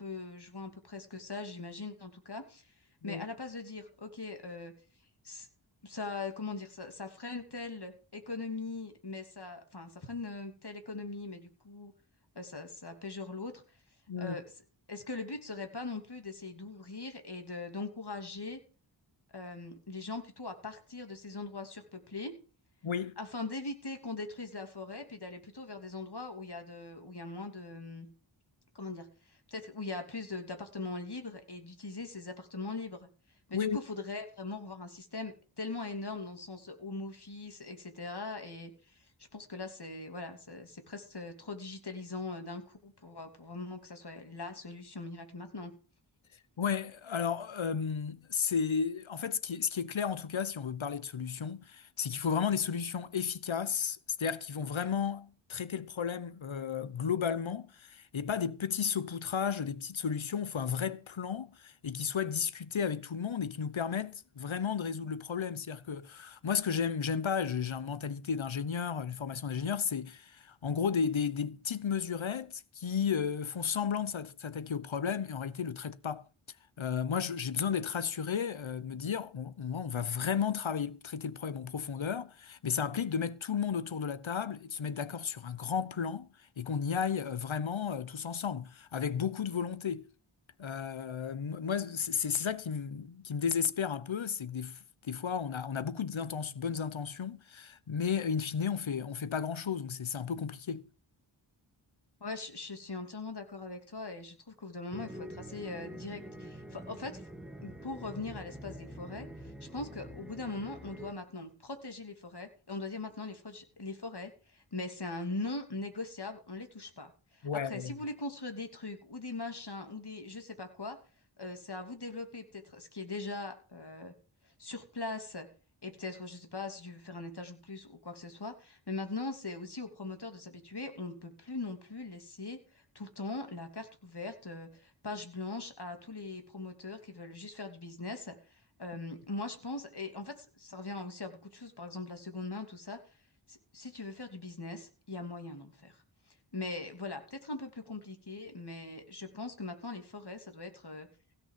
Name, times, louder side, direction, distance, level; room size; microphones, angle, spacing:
voice 1, 0.0-2.7 3.0-4.7 5.2-5.5 5.8-11.9 12.3-13.6 14.2-14.4 14.9-18.6 19.3-22.3 23.2-28.1 28.7-33.0 33.5-39.1 39.3-45.7 102.2-107.2 107.6-121.0 121.4-124.1 124.4-125.5 125.8-143.0 143.5-146.0 146.5-151.1, left 3 dB, 60° left, 3.0 m, -41 dB
voice 2, 22.8-23.2 33.5-33.8 46.6-76.3 76.8-86.3 86.6-90.0 90.6-94.8 95.0-100.8 117.4-117.9, left 7 dB, 90° left, 0.9 m, -33 dB
sound 1, 104.9-111.1, equal, ahead, 2.1 m, -46 dB
16.5 x 6.0 x 7.5 m
wide cardioid pair, 50°, 46 cm